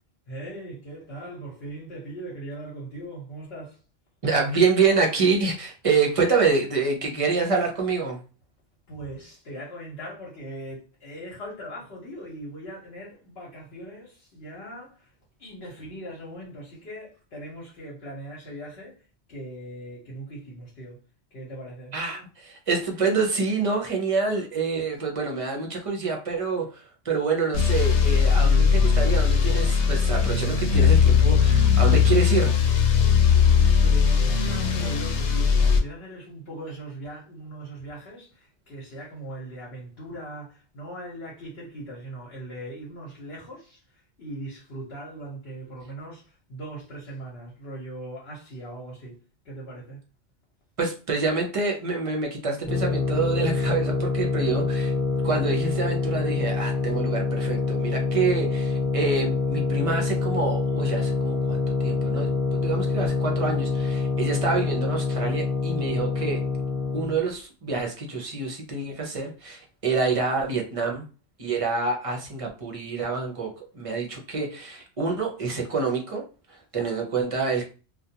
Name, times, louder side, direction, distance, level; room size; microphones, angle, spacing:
voice 1, 0.3-3.8 8.9-15.1 15.4-21.0 21.3-21.9 33.7-49.2 49.4-50.0, right 1 dB, 65° left, 1.1 m, -40 dB
voice 2, 4.2-8.2 21.9-32.8 50.8-54.9 55.2-66.4 66.9-71.0 71.4-76.2 76.5-77.6, right 4 dB, 40° right, 0.6 m, -27 dB
sound 1, 27.5-35.8, left 6 dB, 85° left, 0.9 m, -19 dB
sound 2, 52.6-67.2, left 4 dB, 20° right, 1.1 m, -26 dB
2.3 x 2.2 x 2.8 m
omnidirectional pair, 1.1 m